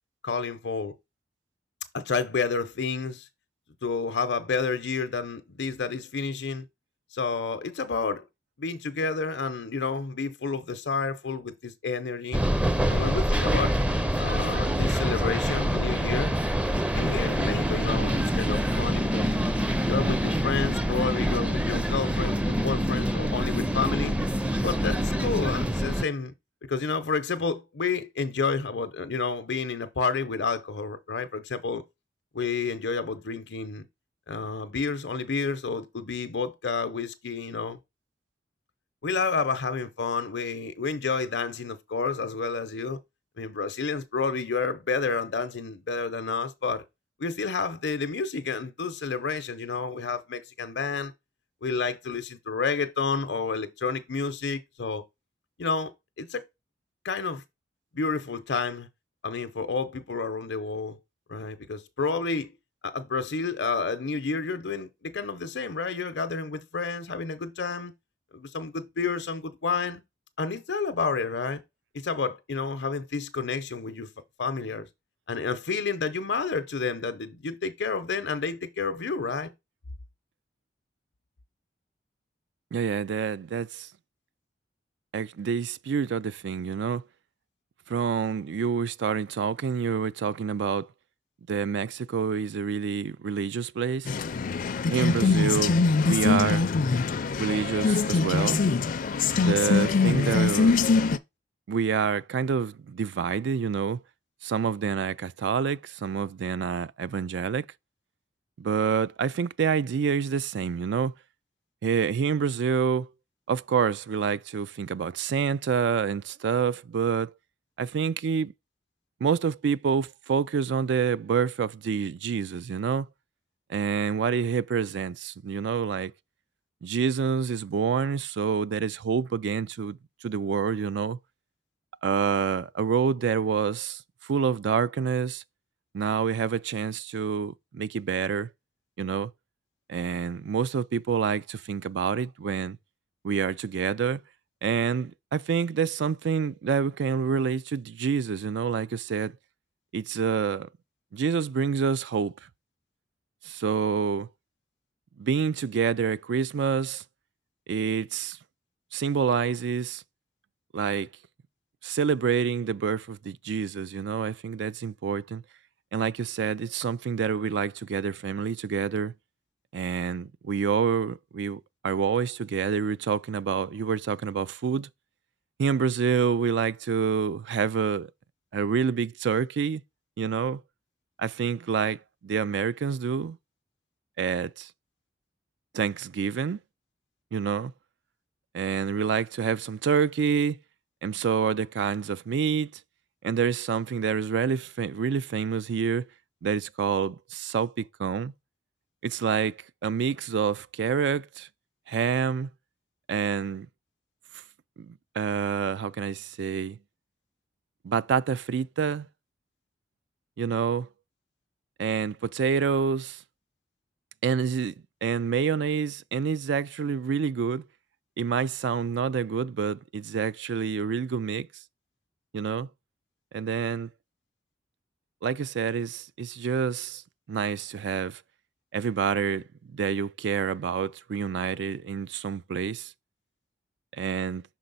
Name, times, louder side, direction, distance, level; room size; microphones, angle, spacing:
voice 1, 0.2-0.9 1.9-3.3 3.8-6.6 7.1-8.2 8.6-12.4 12.9-13.8 14.2-16.3 16.9-19.3 19.9-24.1 24.6-26.3 26.7-31.8 32.3-33.9 34.3-37.8 39.0-43.0 43.4-46.8 47.2-51.1 51.6-55.0 55.6-55.9 56.2-56.5 57.0-57.4 57.9-58.9 59.2-61.0 61.3-62.5 62.8-67.9 68.3-70.0 70.4-71.6 72.0-74.1 74.4-74.9 75.3-79.5, left 4 dB, 80° left, 0.7 m, -30 dB
sound 1, 12.3-26.1, equal, 5° right, 0.4 m, -26 dB
voice 2, 82.7-83.9 85.1-87.0 87.9-90.9 91.5-94.1 94.9-95.8 96.0-96.7 97.4-98.6 99.3-100.7 101.7-104.0 104.4-107.7 108.6-111.1 111.8-113.1 113.5-117.3 117.8-118.5 119.2-123.1 123.7-126.1 126.8-130.0 130.2-131.2 132.0-135.4 135.9-138.5 139.0-139.3 139.9-142.8 143.2-144.2 144.6-149.3 149.9-150.7 151.1-152.4 153.4-154.3 155.2-157.0 157.7-158.4 158.9-160.0 160.7-161.1 161.8-165.4 165.9-169.1 169.7-174.9 175.6-178.1 178.5-179.8 180.2-180.6 181.2-183.4 184.2-184.7 185.7-186.6 187.3-187.7 188.5-190.6 191.0-192.7 193.2-196.0 196.4-198.3 199.0-201.5 201.9-202.5 203.1-203.7 204.8-206.8 207.8-209.1 210.4-210.9 211.8-213.2 214.2-214.7 215.0-217.7 218.2-221.5 222.3-222.7 223.3-223.9 225.2-227.0 227.3-228.2 228.7-232.9 233.9-234.4, right 6 dB, 80° right, 0.3 m, -27 dB
sound 2, 94.1-101.2, left 4 dB, 50° left, 0.4 m, -23 dB
6.0 x 4.4 x 4.0 m
head